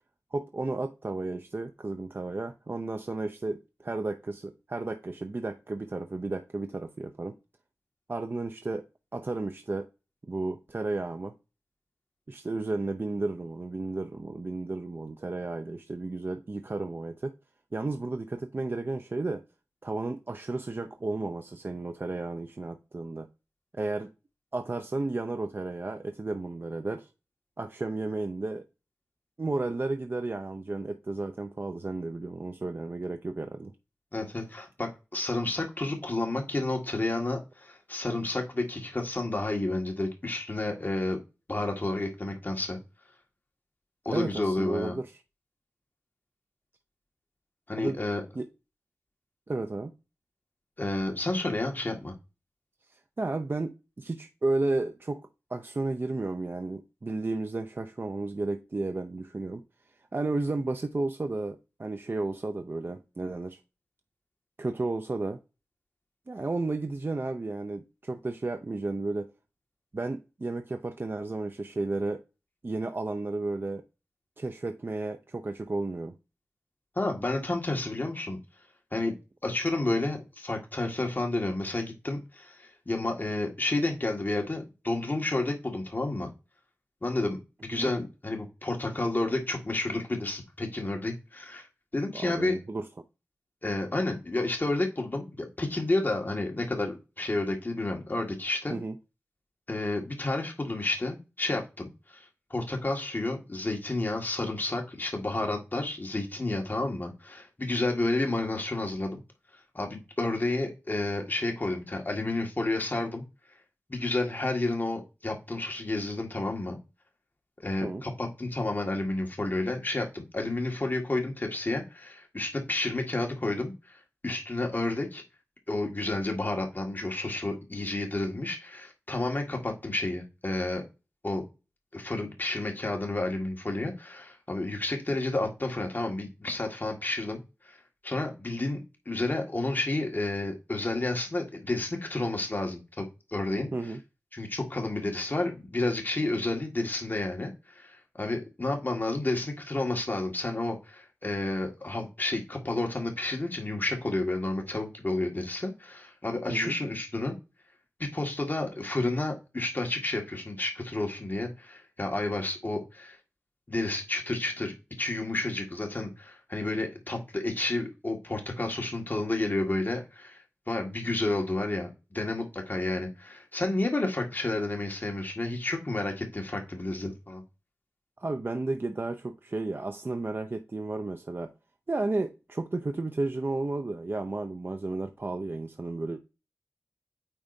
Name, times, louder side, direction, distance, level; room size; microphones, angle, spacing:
voice 1, 0.3-7.3 8.1-8.8 9.1-9.9 10.3-11.3 12.3-17.3 17.7-19.4 19.8-23.3 23.7-24.1 24.5-27.1 27.6-28.6 29.4-33.7 44.1-45.1 47.8-48.0 48.3-48.5 49.5-49.9 52.9-59.6 60.1-63.6 64.6-65.4 66.3-69.3 69.9-72.2 72.6-73.8 74.4-76.1 87.7-87.9 92.1-92.9 98.7-99.0 117.8-118.0 143.7-144.0 156.5-156.8 178.2-181.5 181.9-186.2, right 2 dB, 45° right, 0.6 m, -33 dB
voice 2, 34.1-41.2 41.5-42.8 44.1-45.0 47.7-48.2 50.8-52.1 77.0-78.4 78.9-79.2 79.4-86.3 87.0-91.7 91.9-92.6 93.6-98.8 99.7-109.2 109.7-113.2 113.9-116.8 117.6-125.2 125.7-130.8 131.2-131.4 131.9-137.4 137.7-143.7 144.3-157.4 158.0-163.2 163.7-177.4, left 2 dB, 40° left, 1.9 m, -31 dB
8.9 x 4.6 x 2.7 m
cardioid pair, 50°, 5 cm